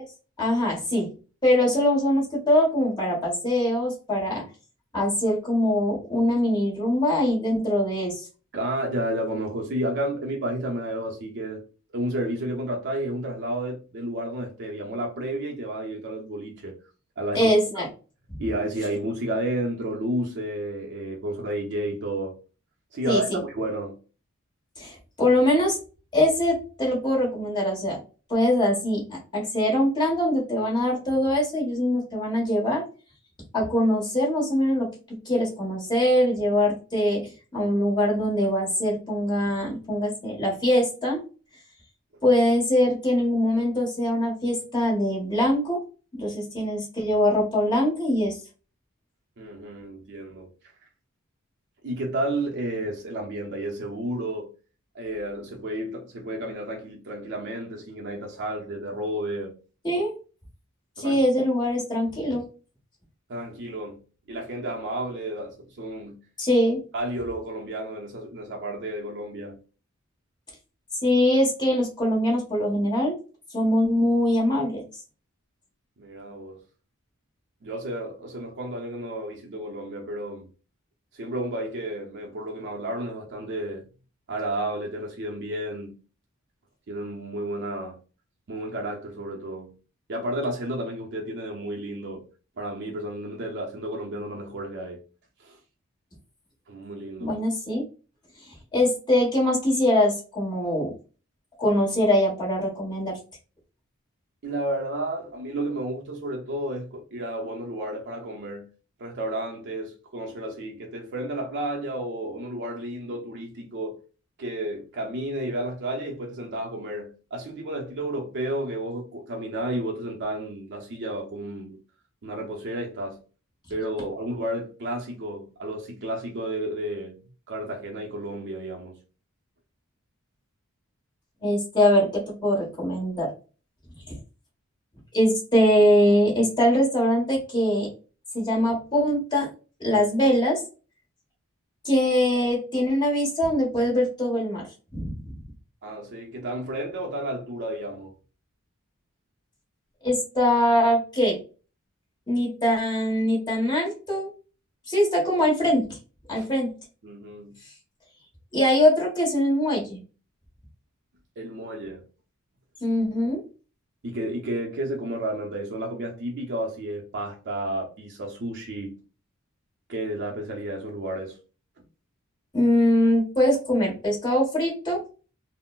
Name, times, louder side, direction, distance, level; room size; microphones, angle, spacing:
voice 1, 0.4-1.1 1.4-4.4 4.9-8.2 17.3-17.9 18.3-18.4 23.0-23.4 24.8-25.8 26.1-28.0 28.3-32.8 33.5-34.9 35.2-41.2 42.2-45.8 46.1-48.4 59.8-60.1 61.0-62.4 66.4-66.8 71.0-73.2 73.5-74.8 97.2-97.8 98.7-100.9 101.6-103.2 131.4-133.3 135.1-137.9 138.3-139.5 139.8-140.6 141.8-144.6 144.9-145.1 150.0-151.4 152.3-154.3 154.9-155.8 156.3-156.7 158.5-160.0 162.8-163.4 172.5-175.0, left 1 dB, 20° left, 1.2 m, -22 dB
voice 2, 8.5-11.7 11.9-16.7 17.2-17.5 18.4-22.4 22.9-24.0 49.4-50.5 51.8-54.5 54.9-59.6 61.0-61.2 63.3-64.0 64.3-66.3 66.9-69.6 76.0-76.6 77.6-80.5 81.1-83.9 84.3-86.0 86.9-88.0 88.5-89.7 90.1-92.3 92.6-95.0 95.4-95.6 96.7-97.4 104.4-108.7 109.0-114.0 114.4-121.8 122.2-123.2 123.7-127.2 127.5-129.0 145.8-148.1 156.3-156.5 157.0-157.6 161.4-162.0 164.0-169.0 169.9-171.4, right 1 dB, 50° right, 0.5 m, -31 dB
3.7 x 2.0 x 2.3 m
head